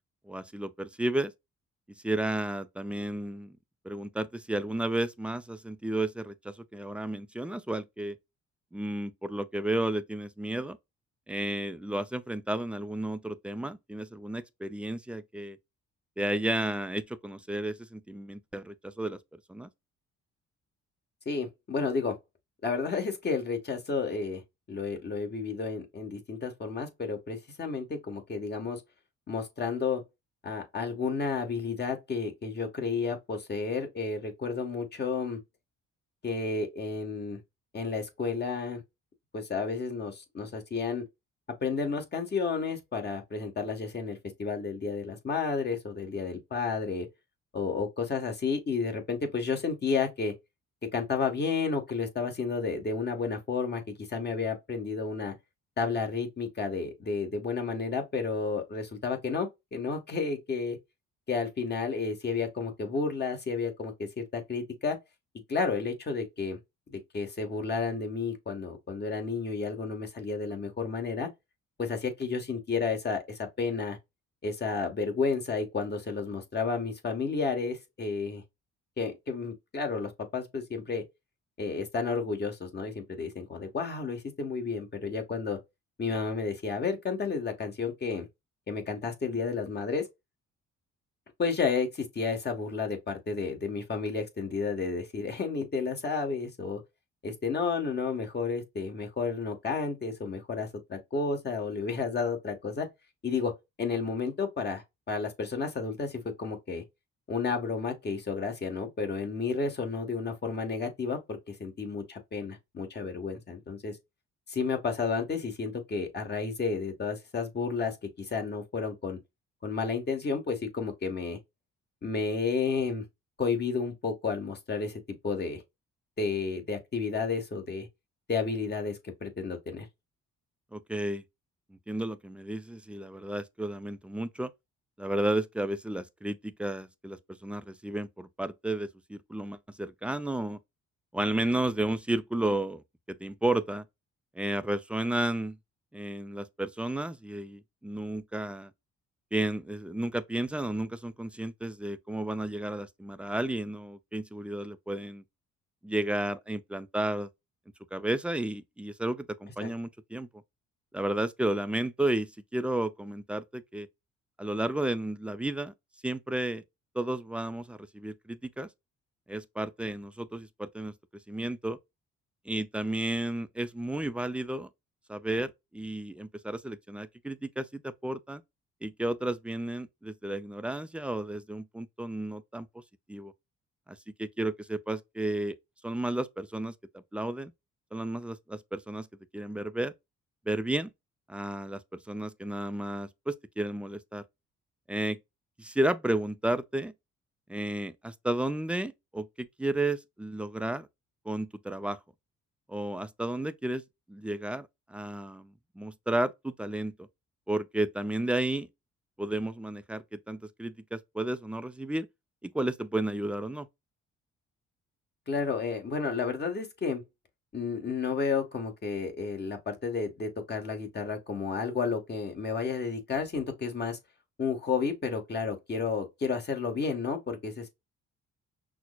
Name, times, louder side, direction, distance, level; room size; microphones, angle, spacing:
voice 1, 0.3-1.3 2.0-3.5 3.8-8.2 8.7-10.8 11.3-15.6 16.2-19.2 19.5-19.7 130.7-131.2 131.7-134.5 135.0-140.6 141.1-142.8 143.1-143.8 144.4-145.6 145.9-148.7 149.3-155.2 155.8-157.3 157.9-160.3 160.9-163.9 164.4-165.7 166.0-166.6 166.9-168.7 169.3-170.9 171.3-171.8 172.5-174.7 175.1-178.4 178.8-182.7 183.1-183.3 183.9-185.6 185.8-187.5 187.9-189.1 189.3-189.9 190.5-190.9 191.3-194.2 194.9-195.2 195.6-196.9 197.5-200.9 201.3-202.0 202.7-203.8 204.1-207.1 207.5-208.7 209.2-212.1 212.4-213.7, right 1 dB, 5° right, 0.4 m, -32 dB
voice 2, 21.2-22.1 22.6-24.4 24.7-28.8 29.3-30.0 30.4-35.4 36.2-37.4 37.7-38.8 39.3-41.0 41.6-47.1 47.5-50.3 50.9-55.3 55.8-60.8 61.3-65.0 65.5-66.6 66.9-71.3 71.8-74.0 74.4-78.4 79.0-81.0 81.6-85.6 86.0-88.3 88.7-90.1 91.4-96.8 97.2-102.9 103.2-103.5 103.8-106.8 107.3-114.0 114.5-119.2 119.6-121.4 122.0-123.0 123.4-125.6 126.2-127.9 128.3-129.9 159.6-159.7 215.3-217.0 217.5-224.0 224.4-227.7, left 5 dB, 35° left, 1.3 m, -31 dB
5.9 x 2.1 x 2.2 m
cardioid pair, 90°, 30 cm